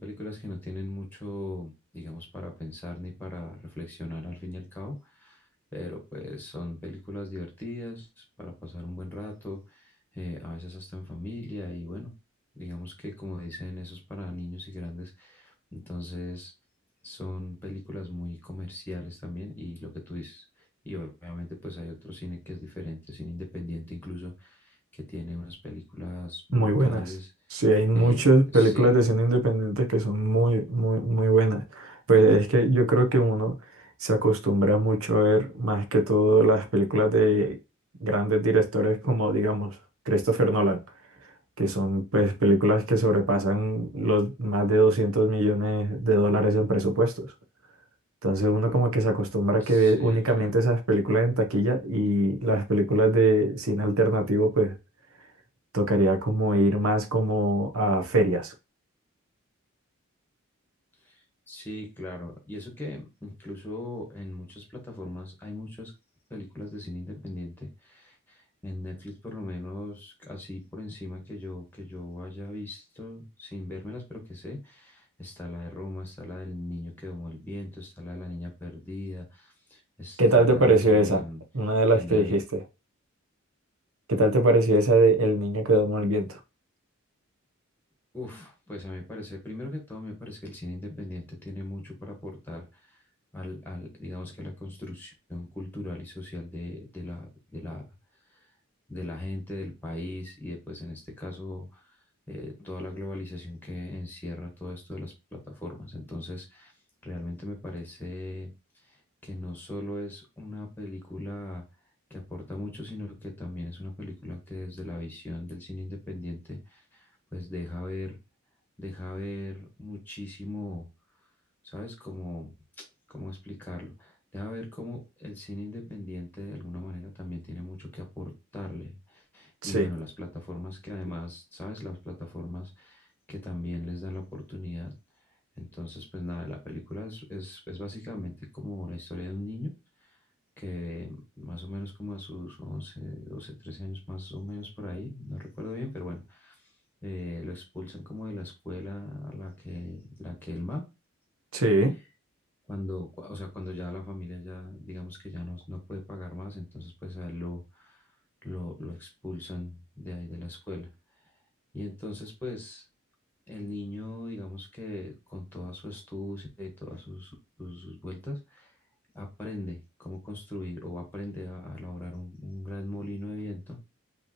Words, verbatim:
películas que no tienen mucho, digamos, para pensar ni para reflexionar al fin y al cabo, pero pues son películas divertidas para pasar un buen rato, eh, a veces hasta en familia y bueno, digamos que como dicen, eso es para niños y grandes, entonces son películas muy comerciales también y lo que tú dices, y obviamente pues hay otro cine que es diferente, cine independiente incluso, que tiene unas películas Muy buenas. brutales, Sí, hay eh, muchas películas de sí, cine independiente que son muy, muy, muy buenas. Pues es que yo creo que uno se acostumbra mucho a ver más que todo las películas de grandes directores como, digamos, Christopher Nolan, que son pues películas que sobrepasan los más de doscientos millones de dólares en presupuestos. Entonces uno como que se acostumbra a que ve sí, únicamente esas películas en taquilla y las películas de cine alternativo pues tocaría como ir más como a ferias. sí, claro. Y eso que incluso en muchas plataformas hay muchas películas de cine independiente. En Netflix por lo menos así por encima que yo, que yo haya visto, sin vérmelas, pero que sé, está la de Roma, está la del niño que domó el viento, está la de la niña perdida, ¿Qué está tal te la pareció de... esa? Una de las que mm, dijiste. ¿Qué tal te pareció esa de El niño que domó el viento? uf, pues a mí me parece, primero que todo me parece que el cine independiente tiene mucho para aportar al, al, digamos que la construcción cultural y social de, de la, de la, de la gente, del país y después en este caso eh, toda la globalización que encierra todo esto de las plataformas. Entonces, realmente me parece que no solo es una película que aporta mucho, sino que también es una película que desde la visión del cine independiente, pues deja ver, deja ver muchísimo, ¿sabes? Cómo, cómo explicarlo. Deja ver cómo el cine independiente de alguna manera también tiene mucho que aportarle. Y Sí, bueno, las plataformas que además, ¿sabes? Las plataformas que también les dan la oportunidad. Entonces, pues nada, la película es, es, es básicamente como la historia de un niño que más o menos como a sus once doce trece años más o menos por ahí, no recuerdo bien, pero bueno, eh, lo expulsan como de la escuela a la que, la que él va, sí, cuando, o sea, cuando ya la familia ya, digamos que ya no, no puede pagar más, entonces pues a él lo, lo, lo expulsan de ahí de la escuela. Y entonces pues el niño, digamos que con toda su astucia y todas sus, sus, sus vueltas, aprende cómo construir o aprende a, a elaborar un, un gran molino de viento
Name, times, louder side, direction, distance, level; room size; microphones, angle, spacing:
voice 1, 0.0-12.1 12.5-16.5 17.0-27.6 27.9-28.3 28.5-28.9 49.6-50.5 61.0-65.9 66.3-81.4 81.9-82.4 88.1-93.0 93.3-97.8 98.3-98.5 98.9-102.0 102.3-106.7 107.0-108.5 108.9-111.6 112.1-118.2 118.8-120.9 121.6-134.9 135.6-139.7 140.1-140.2 140.6-146.7 147.0-150.8 152.7-158.0 158.4-160.9 161.7-162.8 163.5-168.7 169.1-173.8, left 1 dB, 10° left, 1.4 m, -39 dB
voice 2, 26.5-27.0 27.5-33.5 34.0-37.5 38.0-39.8 40.1-40.8 41.6-47.3 48.2-54.7 55.7-58.5 80.2-81.2 81.5-82.4 84.1-86.3 129.6-129.9 151.5-151.9, right 1 dB, 75° right, 1.0 m, -22 dB
5.4 x 3.2 x 3.0 m
head